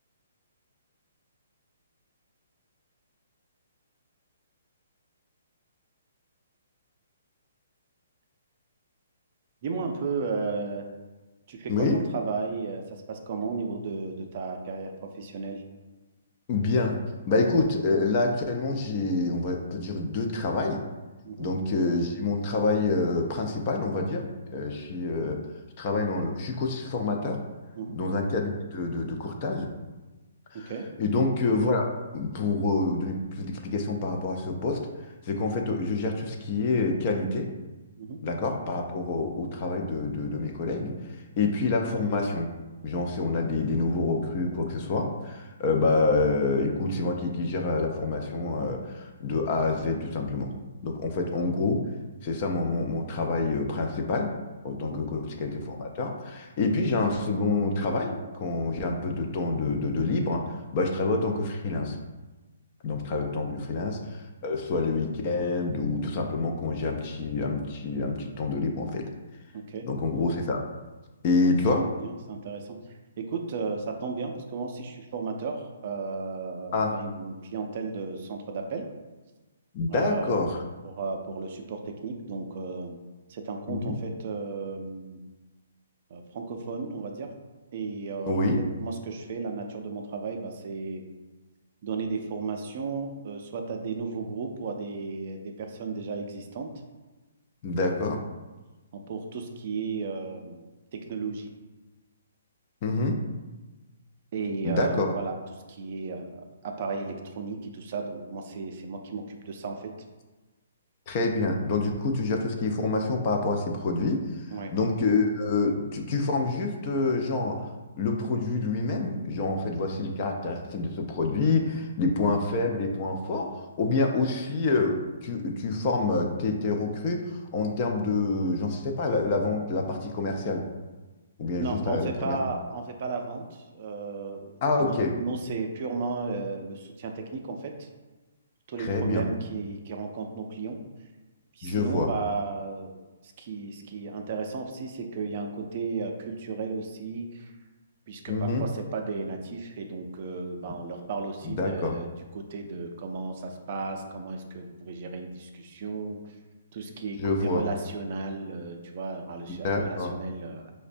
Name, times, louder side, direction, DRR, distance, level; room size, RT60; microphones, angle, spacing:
voice 1, 9.6-10.9 11.5-15.6 21.2-21.5 27.8-28.0 30.5-30.9 38.0-38.2 54.8-55.0 63.4-63.6 69.5-69.8 71.4-71.5 72.0-72.8 73.2-78.9 79.9-80.3 80.8-83.0 83.3-85.2 86.1-87.3 87.7-88.5 88.8-91.0 91.8-96.7 98.9-100.7 101.1-101.5 104.3-105.4 105.7-109.9 114.5-114.7 131.6-137.9 138.7-140.8 141.6-142.9 143.2-147.5 148.1-152.1 152.3-156.2 156.7-160.7, right 4 dB, 45° right, 4 dB, 0.4 m, -34 dB
voice 2, 16.5-17.0 17.3-20.8 21.4-25.4 25.8-27.4 27.9-29.7 30.5-30.7 31.0-31.9 32.1-34.8 35.2-37.5 38.2-40.9 41.4-42.5 42.8-50.5 50.8-51.8 52.2-54.3 54.6-62.0 62.8-69.0 69.8-70.6 71.2-71.9 76.7-77.0 79.7-80.6 83.7-83.9 88.3-88.6 97.6-98.2 102.8-103.2 104.6-105.1 111.1-117.6 118.0-130.6 131.4-132.4 134.6-135.1 138.8-139.3 141.6-142.1 148.3-148.6 151.4-151.9 157.2-157.7 159.5-160.2, left 3 dB, 35° left, 2 dB, 0.4 m, -27 dB
4.9 x 2.1 x 2.5 m, 1.2 s
hypercardioid pair, 160°, 0 cm